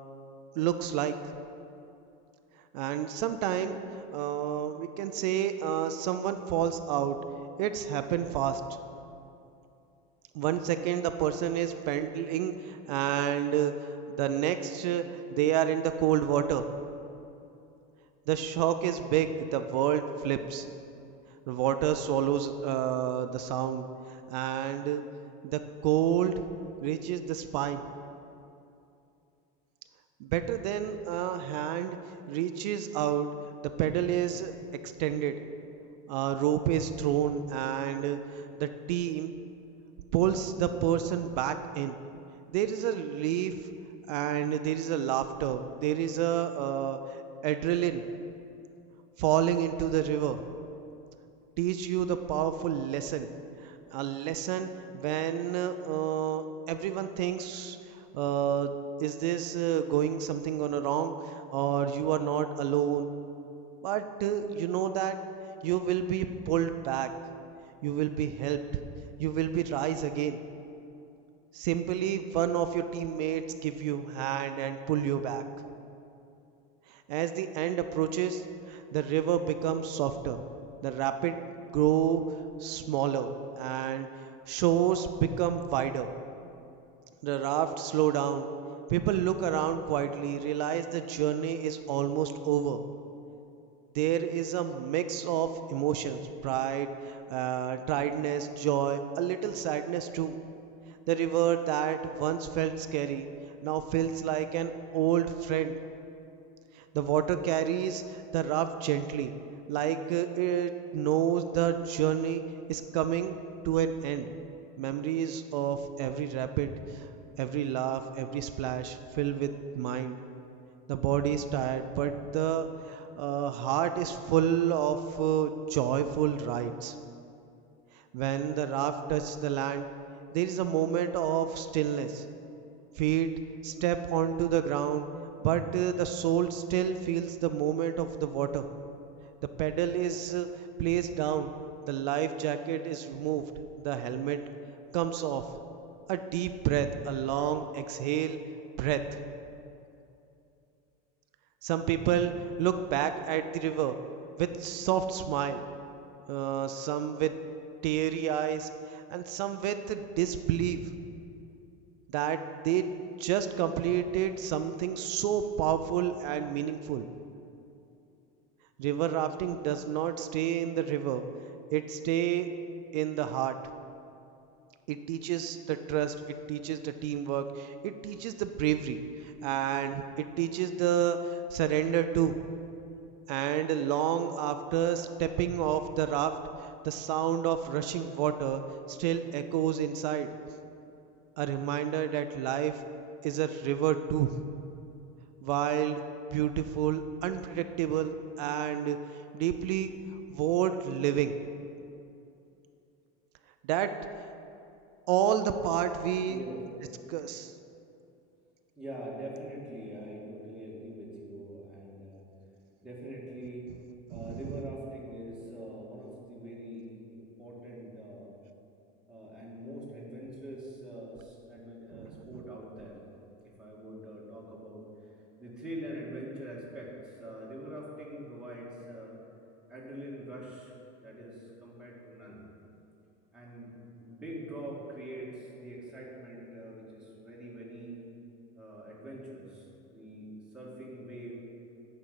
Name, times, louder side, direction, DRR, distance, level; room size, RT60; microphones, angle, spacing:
voice 1, 0.6-1.1 2.7-7.2 7.6-8.6 10.3-15.0 15.3-16.6 18.3-20.7 21.5-25.0 25.4-26.3 26.8-27.8 30.2-32.0 32.3-33.3 33.8-34.5 35.0-35.3 36.1-39.3 40.1-42.0 42.5-43.6 44.1-48.0 49.2-50.4 51.6-53.3 53.6-57.8 58.1-58.7 59.0-63.1 63.8-65.2 65.6-67.1 67.8-68.6 69.2-70.4 71.5-75.4 76.9-80.4 80.8-81.4 81.7-82.2 82.6-83.3 83.6-84.1 84.5-86.1 87.2-88.5 88.9-92.8 93.9-100.4 101.1-103.3 103.6-105.7 106.9-109.3 109.7-112.4 112.7-113.4 113.6-114.3 114.8-117.1 117.4-120.2 120.9-126.9 128.1-129.8 130.3-132.2 133.0-133.3 133.6-135.1 135.4-138.6 139.6-140.5 140.8-141.5 141.9-144.4 144.9-145.4 146.1-148.4 148.8-149.0 151.6-152.3 152.6-154.0 154.4-155.6 156.3-157.4 157.8-160.8 162.1-162.4 162.6-162.8 163.2-167.1 168.8-171.2 171.7-172.5 172.9-173.5 174.9-176.1 176.5-182.4 183.3-186.3 186.6-188.6 188.9-190.3 191.4-192.7 193.2-194.3 195.4-196.0 196.3-199.0 199.3-199.9 200.3-201.3 203.7-203.9 205.1-206.4 207.1-207.5 214.1-214.4 221.9-222.1, right 10 dB, 80° right, 9 dB, 0.5 m, -29 dB
voice 2, 208.8-212.2 212.8-213.6 214.1-218.3 219.1-222.9 223.6-224.8 225.4-229.1 229.7-230.7 231.0-232.4 233.3-233.7 234.0-238.0 238.6-240.3 240.5-241.3, right 1 dB, 5° right, -6 dB, 2.0 m, -43 dB
8.7 x 5.3 x 7.5 m, 2.7 s
supercardioid pair, 150°, 21 cm